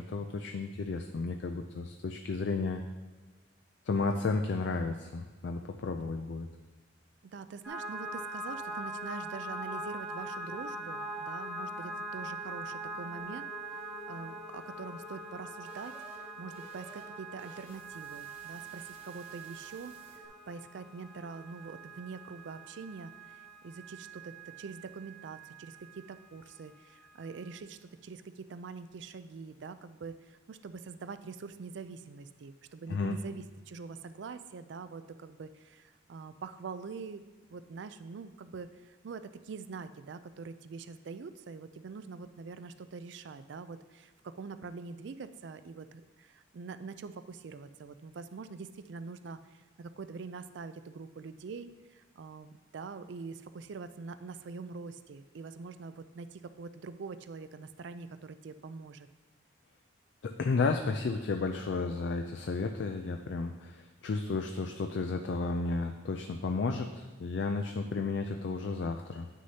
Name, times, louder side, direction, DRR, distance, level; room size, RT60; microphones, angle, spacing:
voice 1, 0.0-2.8 3.9-6.5 32.9-33.1 60.4-69.3, left 4 dB, 65° left, 5 dB, 0.4 m, -33 dB
voice 2, 7.3-13.5 13.7-15.9 16.2-37.2 37.5-59.1, right 4 dB, 65° right, 12 dB, 0.4 m, -44 dB
sound 1, 7.6-26.4 26.8-27.6, right 2 dB, ahead, 1.1 m, -43 dB
sound 2, 13.2-20.3, left 4 dB, 30° right, 1.0 m, -54 dB
9.4 x 6.3 x 2.8 m, 1.3 s
head